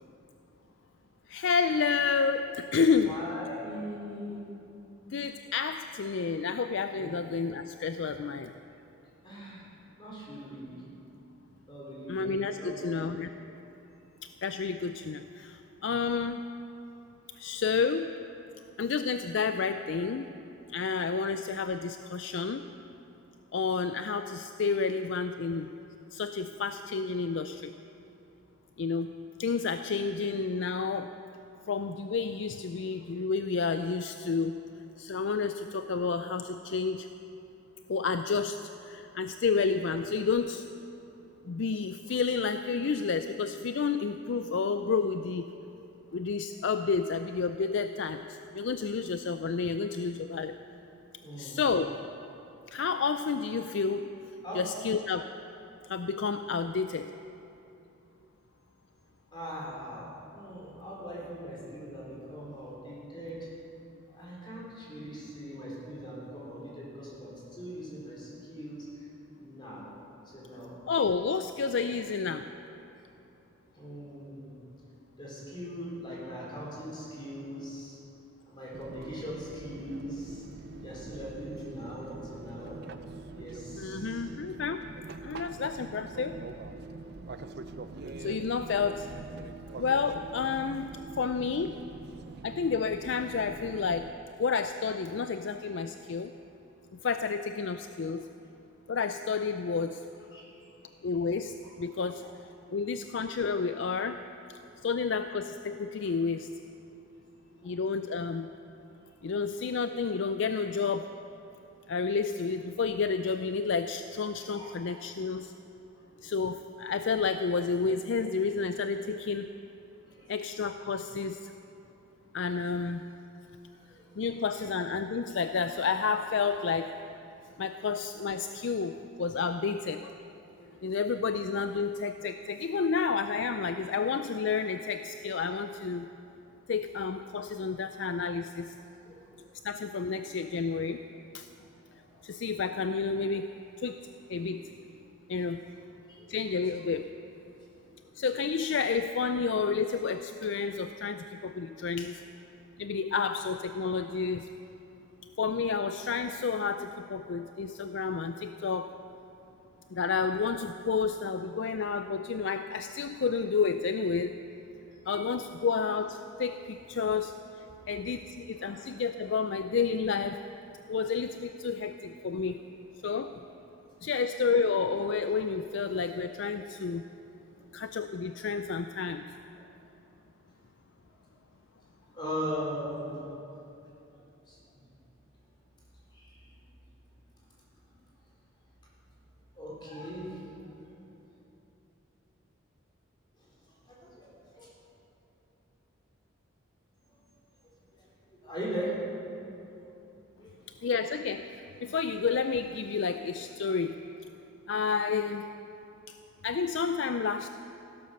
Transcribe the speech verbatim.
Hello. Good afternoon. I hope your afternoon is not going as stressful as mine. Mommy, that's good to know. That's really good to know. Um, so I'm just going to dive right in. Uh, I want us to have a discussion on how to stay relevant in such a fast-changing industry. You know, things are changing now from the way it used to be to the way we are used to. So I want us to talk about how to change or adjust and stay relevant so you don't be feeling like you're useless, because if you don't improve or grow with the with these updates and with the updated times, you're going to lose yourself and then you're going to lose your value. So how often do you feel your skills have, have become outdated? Oh, what skills are you using now? Mm-hmm. Okay. Mm, that's that's impressive. I can switch it off. So you've not felt well, um, for me, I think there were times where I feel like what I studied, not exactly my skill. Before I started taking up skills, what I studied was a waste, because in this country where we are, studying that course is technically a waste. You don't um you don't see nothing, you don't get no job. I relates to it. Before you get a job, you need like strong, strong connections. So I felt like it was a waste. Hence the reason I started taking extra courses and um, new courses and, and things like that. So I have felt like my course, my skill was outdated. You know, everybody is now doing tech, tech, tech. Even now, as I am like this, I want to learn a tech skill. I want to take um, courses on data analysis starting from next year, January, to see if I can, you know, maybe tweak a bit, you know, change a little bit. So, can you share a funny or relatable experience of trying to keep up with the trends? Maybe the apps or technologies. For me, I was trying so hard to keep up with Instagram and TikTok that I would want to post, I would be going out, but you know, I, I still couldn't do it anyway. I would want to go out, take pictures, edit it, and still get about my daily life. It was a little bit too hectic for me. So, share a story or, or where- when you felt like we're trying to catch up with the trends and times. Yes, okay. Before you go, let me give you like a story. I I think sometime last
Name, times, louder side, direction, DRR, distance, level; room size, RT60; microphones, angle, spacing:
voice 1, 1.3-3.1 5.1-8.5 12.1-13.3 14.4-16.4 17.4-18.1 18.8-22.6 23.5-25.7 26.1-27.7 28.8-29.1 29.4-31.1 31.7-34.5 35.0-37.1 37.9-40.6 41.5-45.5 46.1-50.6 51.4-51.9 52.7-54.1 54.5-55.4 55.8-57.1 70.9-72.5 83.7-84.8 85.2-86.4 88.2-89.1 89.8-90.9 91.2-91.8 92.4-94.1 94.4-96.3 96.9-98.3 98.9-100.0 101.0-102.2 102.7-104.2 104.5-106.5 107.6-108.5 109.2-111.2 111.9-115.5 116.2-119.5 120.3-121.5 122.3-123.0 124.2-126.9 127.6-130.1 130.8-136.1 136.7-138.7 139.6-141.0 141.3-141.5 142.2-143.5 143.8-144.0 144.3-144.7 145.3-145.6 146.3-147.1 148.2-152.2 152.8-154.5 155.4-158.9 159.9-164.4 165.1-170.4 170.9-172.6 173.0-173.3 174.0-177.0 177.7-179.3 200.8-201.5 201.8-204.0 204.7-205.5 206.1-206.2 206.4-207.5, left 5 dB, 65° left, 10 dB, 0.4 m, -30 dB
voice 2, 3.1-4.5 5.4-5.5 7.0-7.1 9.2-10.8 11.7-12.2 12.5-13.1 17.3-17.4 51.2-51.6 54.4-54.6 59.3-63.5 64.1-68.9 69.3-69.9 70.3-70.8 73.7-74.7 75.2-78.0 78.5-80.5 80.8-82.8 83.3-84.3 87.0-87.1 100.3-100.7 102.0-102.3 104.7-104.8 107.5-107.7 114.5-115.0 116.1-116.3 118.5-118.6 120.0-120.3 123.7-124.6 130.6-130.8 139.0-139.3 140.0-140.1 141.6-142.2 144.5-144.7 146.1-146.3 147.9-148.0 151.7-151.9 154.0-154.1 164.9-165.2 167.8-168.0 168.6-168.8 177.5-177.7 179.5-179.6 182.1-183.4 184.1-184.9 186.1-186.5 187.8-187.9 189.5-190.9 193.4-194.7 197.9-198.1 198.4-199.0 200.4-200.5, equal, 25° left, -5 dB, 4.0 m, -41 dB
Fixed-wing aircraft airplane, 78.7-94.1, right 3 dB, 55° right, 0.5 m, -44 dB
15.5 x 12.0 x 6.5 m, 2.9 s
head